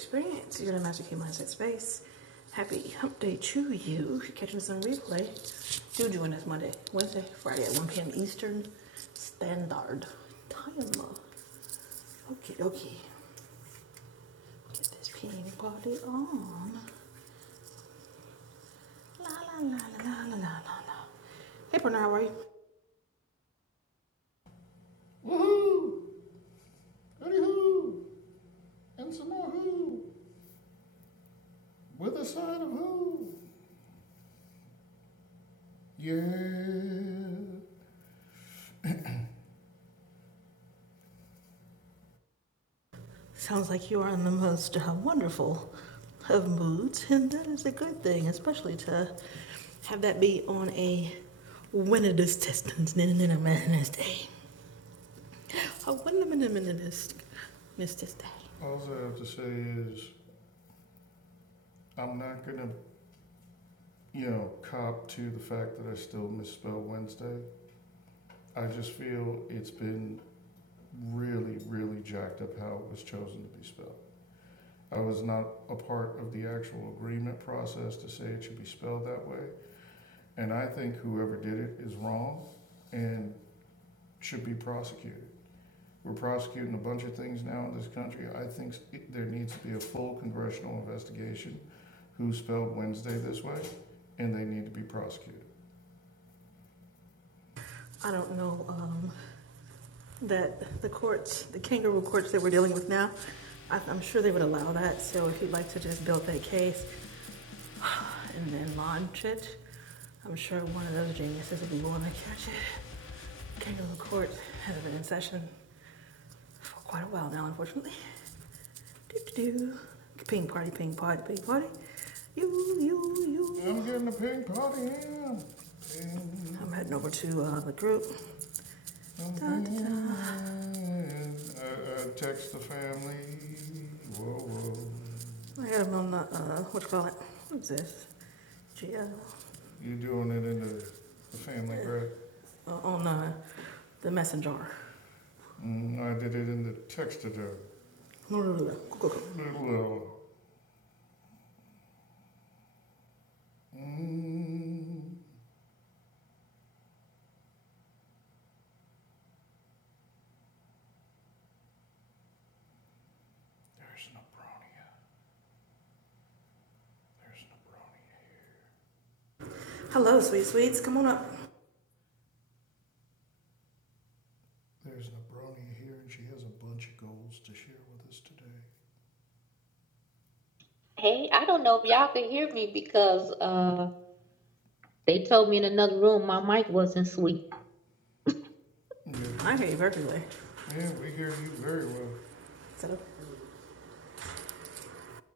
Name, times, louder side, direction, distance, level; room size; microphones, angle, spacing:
voice 1, 0.0-2.0 2.5-10.2 10.5-11.2 12.3-13.0 14.7-16.9 19.2-22.4 42.9-43.0 43.4-51.2 51.5-54.4 55.3-57.1 57.3-57.5 57.8-58.4 97.6-99.3 100.2-107.0 107.8-109.6 110.2-112.8 113.6-115.5 116.6-118.2 119.1-119.9 120.3-123.9 125.9-126.0 126.5-128.3 129.4-130.4 135.6-137.9 138.8-139.4 141.7-141.9 142.7-144.9 148.3-149.3 169.4-171.5 189.1-190.7 191.3-191.4 192.3-195.2, right 4 dB, 70° right, 0.5 m, -32 dB
voice 2, 25.2-25.9 26.3-26.4 27.2-28.0 28.9-30.0 31.9-33.5 35.6-35.7 35.9-37.6 38.3-39.3 58.3-60.1 62.0-62.7 64.1-67.4 68.3-70.2 70.8-73.9 74.4-83.3 84.2-85.3 86.0-95.4 123.6-125.5 125.9-127.1 129.2-135.6 139.5-140.9 141.3-142.1 144.7-145.2 145.6-147.6 149.2-150.2 153.7-155.2 163.8-164.9 167.2-168.4 174.8-178.6 189.1-189.4 190.7-192.1, left 1 dB, 45° left, 1.1 m, -36 dB
sound 1, 103.1-109.8 110.7-115.0, left 3 dB, 85° left, 1.0 m, -47 dB
voice 3, 181.0-183.9 185.1-187.4, right 1 dB, 10° right, 0.3 m, -25 dB
11.0 x 5.8 x 7.7 m
head